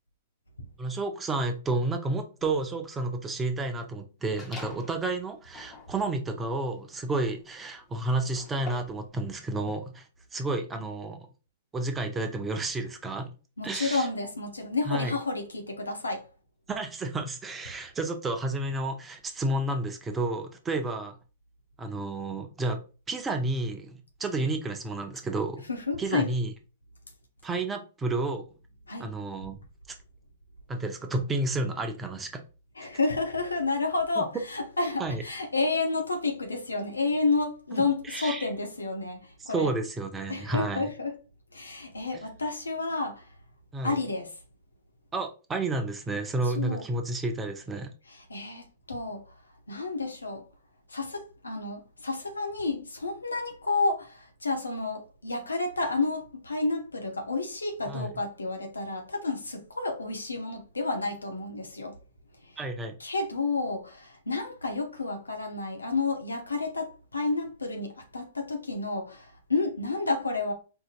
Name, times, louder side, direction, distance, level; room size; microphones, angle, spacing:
voice 1, 0.8-10.1 10.3-11.2 11.7-13.3 13.6-14.1 14.9-15.1 16.7-21.1 21.8-22.8 23.1-25.6 26.0-26.5 27.4-28.5 29.0-29.6 30.7-32.3 34.2-34.3 35.0-35.2 38.1-38.5 39.4-40.9 43.7-44.0 45.1-47.9 57.9-58.1 62.6-62.9, right 2 dB, 15° right, 0.7 m, -31 dB
sound 1, 4.4-5.0 5.5-9.1, left 4 dB, 25° left, 1.1 m, -46 dB
voice 2, 13.6-16.2 25.7-26.3 28.9-29.1 32.8-39.7 40.3-41.1 41.5-43.2 43.8-44.3 46.6-46.8 48.1-49.2 49.7-50.4 50.9-62.0 63.0-70.5, left 3 dB, 85° left, 0.8 m, -30 dB
4.6 x 2.6 x 2.5 m
figure-of-eight pair, 110°, 0 cm